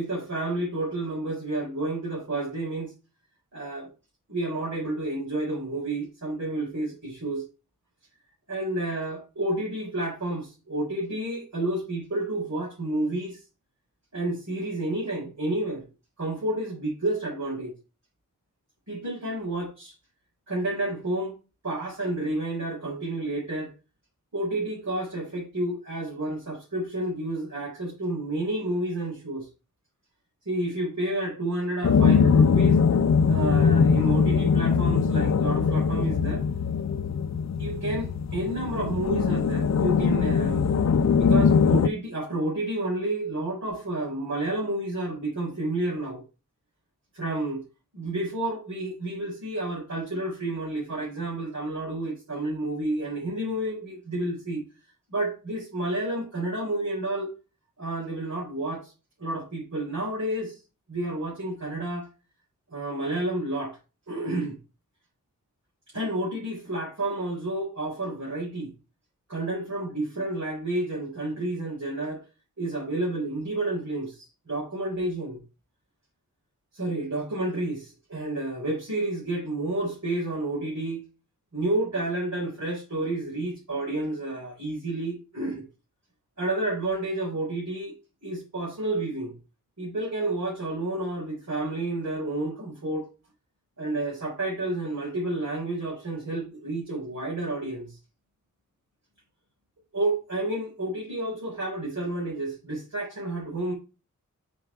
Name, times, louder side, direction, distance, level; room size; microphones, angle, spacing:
voice 1, 0.0-2.9 3.5-3.9 4.3-7.4 8.5-13.4 14.1-15.8 16.2-17.7 18.9-19.9 20.5-21.3 21.6-23.7 24.3-29.5 30.4-32.8 33.3-36.4 37.6-40.7 41.1-46.2 47.1-47.6 47.9-54.6 55.1-57.3 57.8-58.9 59.2-60.6 60.9-62.1 62.7-63.8 64.1-64.5 65.9-68.7 69.3-72.2 72.6-75.4 76.7-81.0 81.5-85.6 86.4-87.9 88.2-89.3 89.8-93.1 93.8-98.0 99.9-103.7, right 2 dB, 60° right, 4.7 m, -30 dB
sound 1, 31.8-41.9, left 6 dB, 60° left, 0.6 m, -21 dB
6.9 x 5.1 x 4.6 m
cardioid pair, 55°, 31 cm